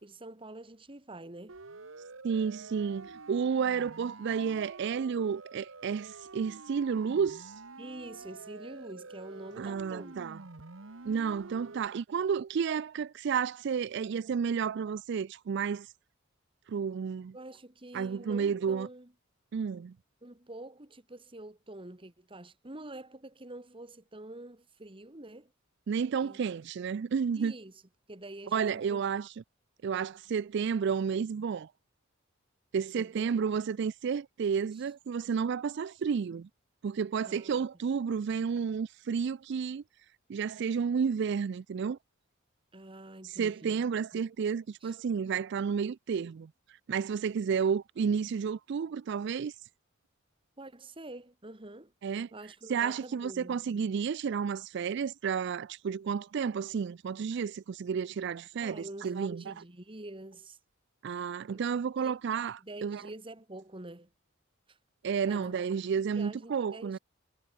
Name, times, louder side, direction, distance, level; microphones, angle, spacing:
voice 1, 0.0-1.6 7.8-10.2 17.3-19.1 20.2-25.5 26.2-26.4 27.3-27.7 28.1-29.0 32.9-33.5 34.7-34.8 37.2-37.6 42.7-43.8 44.1-44.2 44.8-44.9 50.6-51.9 52.3-53.6 58.6-60.6 61.5-61.7 62.0-62.2 62.6-64.1 64.7-64.8 65.3-65.6 66.0-67.0, right 1 dB, 25° right, 1.8 m, -46 dB
Siren, 1.5-11.9, right 3 dB, 80° right, 1.5 m, -48 dB
voice 2, 2.2-7.5 9.6-10.4 11.0-15.9 16.7-17.4 17.9-18.9 19.5-19.9 25.9-27.5 28.5-29.3 29.8-31.7 32.7-36.5 36.8-39.8 40.3-42.0 43.4-46.5 46.9-49.5 52.0-52.3 52.7-59.5 61.0-63.0 65.0-67.0, right 6 dB, 60° right, 0.4 m, -31 dB
head